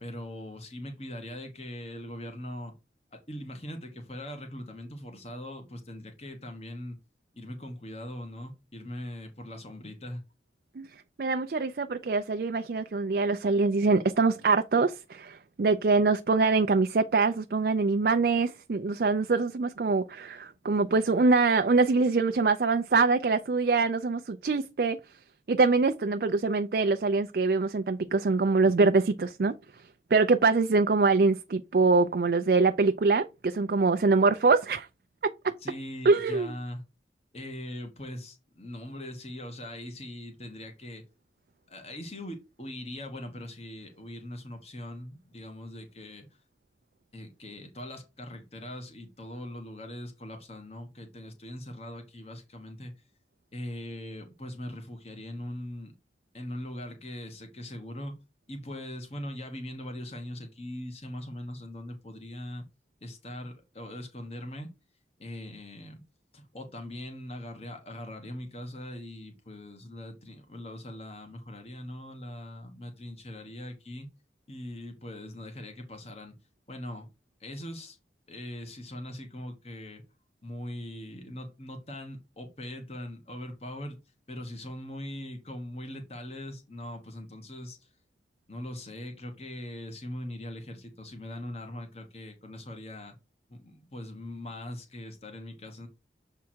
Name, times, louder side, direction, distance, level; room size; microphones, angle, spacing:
voice 1, 0.0-2.7 3.1-7.0 7.3-10.2 35.6-36.8 37.3-41.0 41.7-46.3 47.1-52.9 53.5-55.9 56.3-58.2 58.5-62.6 63.0-64.7 65.2-66.0 66.3-74.1 74.5-76.3 76.7-77.1 77.4-78.0 78.3-80.0 80.4-84.0 84.3-87.9 88.5-93.1 93.5-95.9, left 1 dB, 35° left, 1.4 m, -41 dB
voice 2, 11.2-25.0 25.5-34.9 35.2-35.3 36.0-36.5, right 4 dB, 55° right, 0.4 m, -24 dB
7.4 x 3.5 x 4.5 m
head